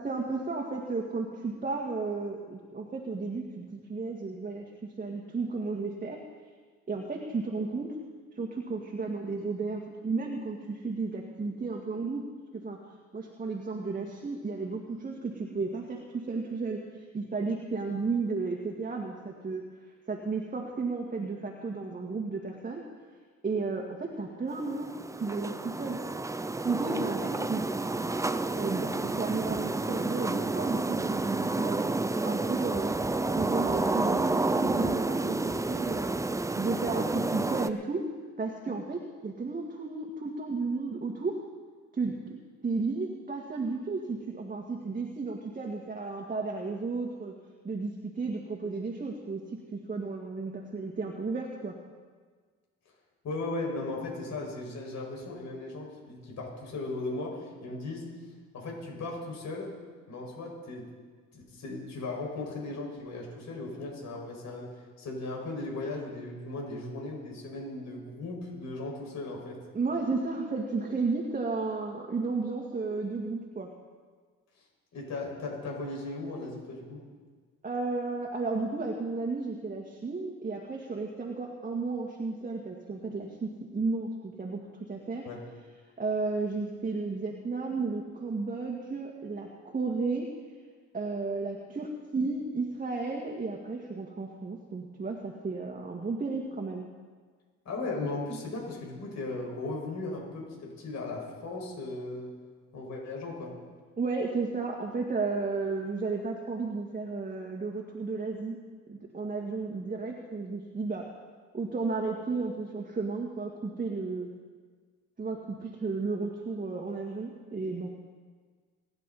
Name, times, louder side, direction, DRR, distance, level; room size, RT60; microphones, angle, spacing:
voice 1, 0.0-6.2 6.9-7.9 8.3-12.3 12.5-12.8 13.1-16.8 17.1-19.6 20.1-22.8 23.4-26.0 26.6-27.7 28.5-32.9 33.3-36.1 36.5-38.1 38.4-41.4 41.9-47.3 47.6-49.4 49.7-51.7 69.7-73.7 77.6-85.3 86.0-90.3 90.9-96.9 104.0-108.6 108.9-111.1 111.5-114.3 115.2-117.9, right 3 dB, 30° right, 0 dB, 2.0 m, -33 dB
sound 1, 24.5-37.7, right 2 dB, 10° right, 0.5 m, -30 dB
voice 2, 53.2-58.1 58.5-59.7 60.1-60.8 61.3-69.6 74.9-77.0 85.2-85.4 97.6-102.3 102.7-103.5, left 2 dB, 65° left, -1 dB, 5.8 m, -37 dB
25.0 x 11.0 x 4.3 m, 1.5 s
cardioid pair, 90°, 30 cm